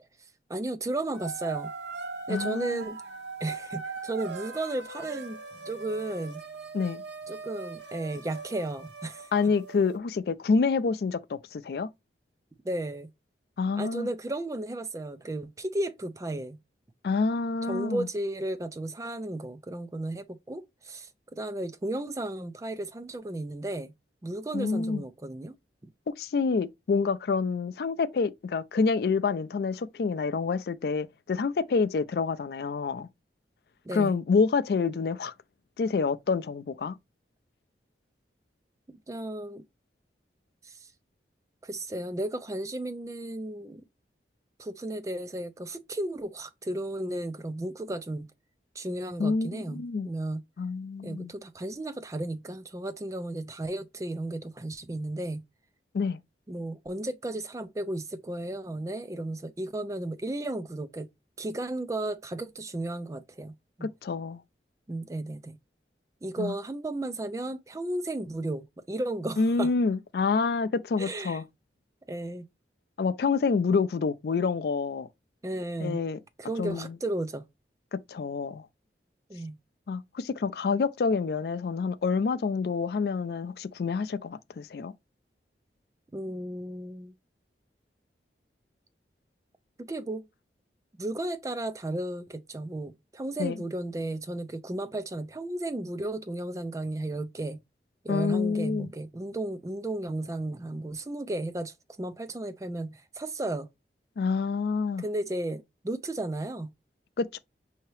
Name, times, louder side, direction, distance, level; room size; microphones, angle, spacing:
voice 1, 0.5-1.7 2.3-3.0 3.4-6.4 7.3-9.3 12.6-13.1 13.7-16.6 17.7-23.9 24.2-25.5 25.8-25.9 33.8-34.2 38.9-39.6 40.6-40.9 41.6-43.8 44.6-48.3 48.8-50.4 51.0-55.4 56.5-61.1 61.4-63.9 64.9-65.6 66.2-69.7 71.0-71.4 72.1-72.5 75.4-76.0 76.4-77.4 79.3-79.6 86.1-87.1 89.8-90.3 91.0-97.6 98.0-103.7 105.0-106.7, right 1 dB, 20° right, 0.4 m, -34 dB
sound 1, 1.1-10.0, right 4 dB, 85° right, 0.8 m, -40 dB
voice 2, 2.3-2.8 6.7-7.0 9.3-11.9 13.6-14.1 17.0-18.1 24.5-25.0 26.2-33.1 33.9-35.3 35.8-37.0 49.2-50.1 50.6-51.3 55.9-56.2 63.8-64.4 66.4-66.5 69.4-71.4 73.0-75.1 75.8-76.2 76.6-76.9 78.1-78.6 79.9-84.9 93.4-93.6 98.1-98.9 104.2-105.1 107.2-107.4, left 4 dB, 60° left, 0.3 m, -27 dB
5.7 x 2.8 x 3.1 m
head